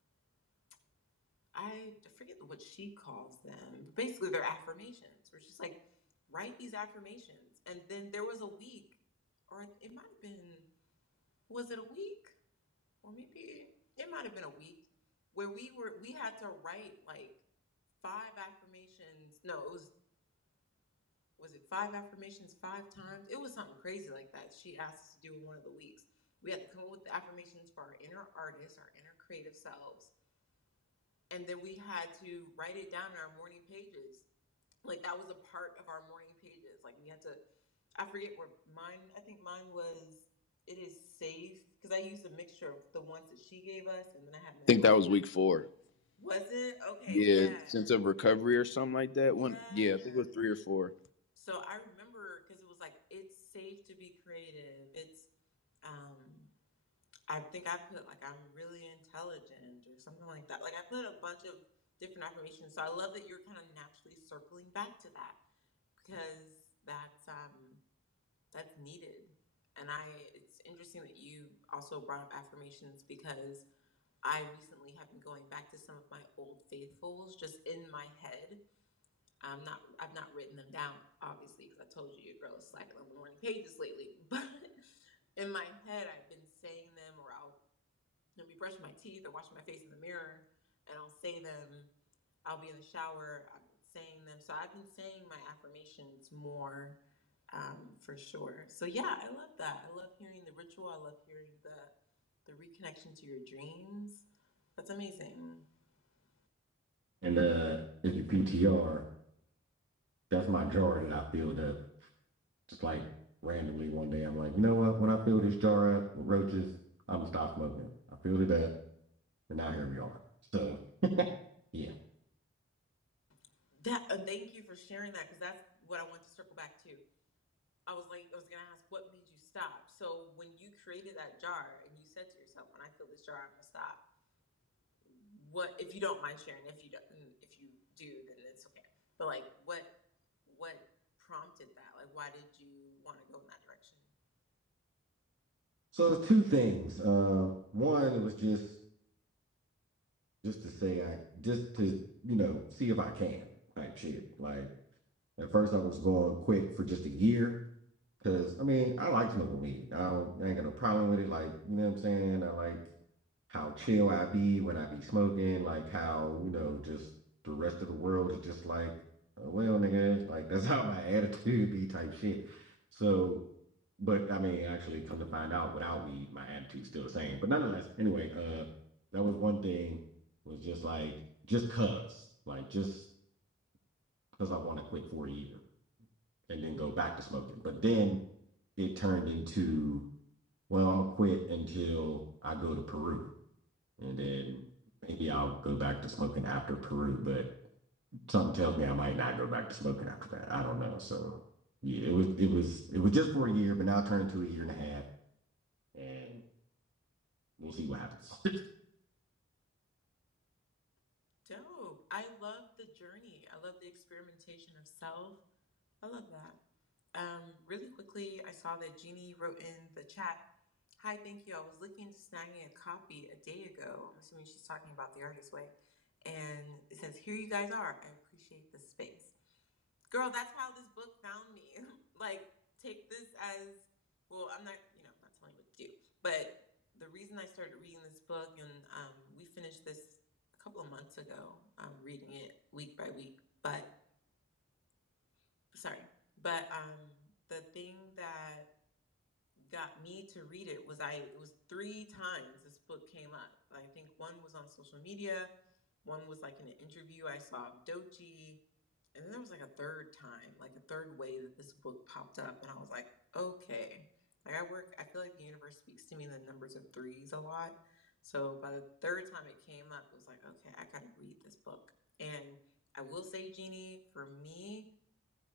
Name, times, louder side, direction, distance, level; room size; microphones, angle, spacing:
voice 1, 1.5-5.7 6.3-8.8 9.5-10.6 11.5-12.3 13.0-13.7 14.0-14.7 15.3-17.3 18.0-19.9 21.4-25.9 26.4-30.1 31.3-34.2 34.8-37.4 37.9-40.1 40.7-40.9 41.2-45.1 46.2-47.8 49.4-50.2 51.4-53.2 53.5-55.1 55.8-56.5 57.3-61.6 62.0-65.3 66.0-66.5 66.8-67.8 68.5-69.3 69.8-73.6 74.2-78.6 79.4-87.5 88.4-90.4 90.9-91.9 92.4-93.6 93.9-96.9 97.5-101.9 102.5-104.1 104.8-105.7 123.7-127.0 127.9-133.9 135.0-138.7 139.2-139.8 140.5-140.8 141.2-143.9 211.5-215.3 216.0-216.6 217.1-220.4 221.0-225.7 226.2-228.6 229.0-229.1 230.1-232.4 232.8-233.8 234.3-235.9 236.2-236.5 236.9-240.0 240.6-243.3 243.6-243.9 245.7-246.1 246.4-247.1 247.5-248.7 249.6-255.5 256.0-258.6 259.1-263.0 263.3-264.0 264.4-271.8 272.2-272.6 272.9-274.8, left 4 dB, 90° left, 1.5 m, -45 dB
voice 2, 44.7-45.6 47.1-50.9, left 4 dB, 70° left, 0.5 m, -29 dB
voice 3, 107.2-109.0 110.3-111.7 112.7-113.0 113.4-116.7 117.1-117.9 118.2-118.7 119.5-120.2 120.5-120.8 121.2-121.3 121.7-121.9 145.9-148.7 150.4-152.0 152.2-153.5 153.8-154.7 155.4-157.5 158.2-162.8 163.5-167.1 167.4-168.9 169.4-173.4 174.0-178.7 179.1-180.0 180.4-181.1 181.5-183.0 184.4-185.6 186.5-188.2 188.8-190.0 190.7-193.3 194.0-194.6 195.0-197.4 198.3-201.4 201.8-205.0 205.9-206.4 207.6-208.4, right 2 dB, 70° right, 1.5 m, -32 dB
15.0 x 5.1 x 7.5 m
head